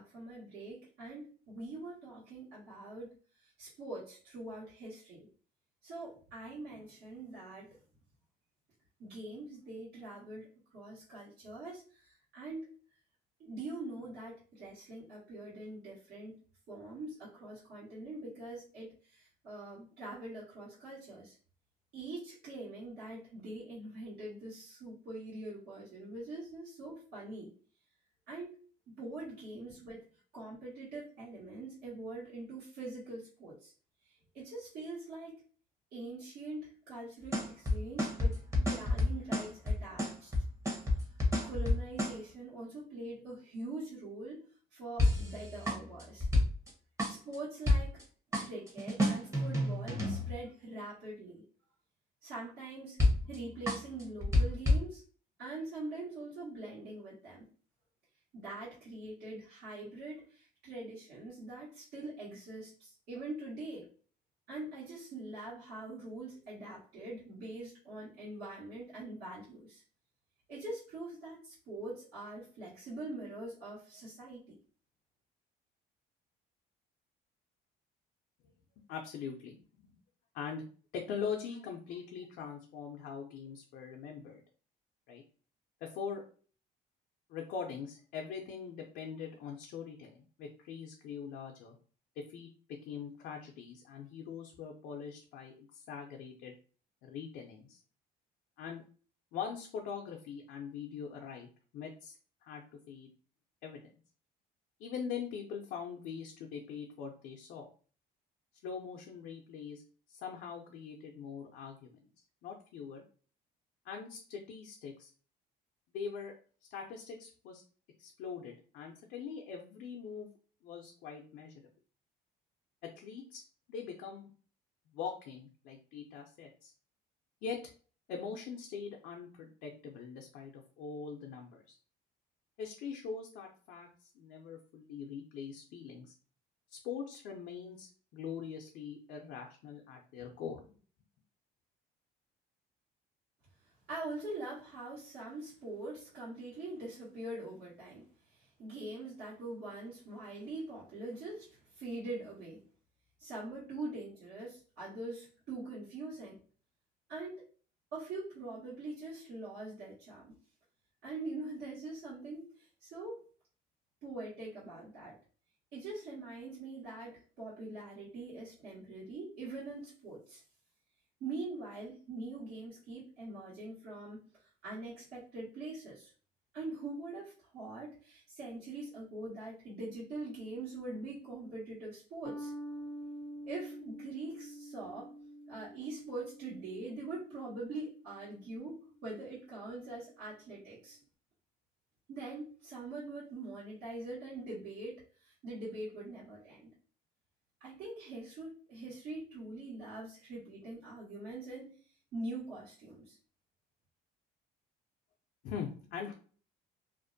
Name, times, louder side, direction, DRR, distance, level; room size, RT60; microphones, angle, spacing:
voice 1, 0.0-3.1 3.4-5.3 5.8-7.7 9.0-10.5 10.7-12.7 13.4-16.4 16.7-21.3 21.9-27.5 28.3-28.5 28.9-30.0 30.3-33.7 34.3-35.4 35.9-40.3 41.4-44.4 44.7-46.3 47.1-48.0 48.4-51.4 52.2-53.0 53.3-55.0 55.4-57.5 58.3-63.9 64.5-69.8 70.5-74.6 143.9-151.5 151.8-152.6 153.2-156.4 157.1-157.4 157.9-160.3 161.0-163.2 164.0-165.2 165.7-170.4 171.2-174.2 174.6-176.1 176.5-182.5 183.4-185.1 185.5-191.0 192.1-196.7 197.6-201.8 202.1-203.2, right 2 dB, 75° right, -9 dB, 1.2 m, -44 dB
sound 1, 37.2-42.2 45.0-46.7 47.0-47.4 47.7-48.0 48.3-50.3 53.0-53.4 53.7-54.8, left 1 dB, 15° right, 0.8 m, -29 dB
voice 2, 78.9-79.6 79.8-79.9 80.3-80.6 80.9-84.4 85.1-85.2 85.8-86.2 87.3-91.8 92.2-96.6 97.0-97.8 98.6-98.8 99.3-102.2 102.4-103.1 103.6-104.0 104.8-107.7 108.6-109.8 110.1-111.9 112.4-113.0 113.8-115.1 115.9-116.3 116.7-117.6 118.0-120.3 120.6-121.5 122.8-123.4 123.7-124.3 124.9-126.7 127.4-127.6 128.1-131.8 132.6-133.9 134.1-136.1 136.7-140.6 205.4-206.1, left 6 dB, 80° left, 1 dB, 0.5 m, -42 dB
sound 2, 182.2-189.0, right 1 dB, 10° left, 0.4 m, -47 dB
2.5 x 2.1 x 2.5 m, 0.40 s
cardioid pair, 110°, 17 cm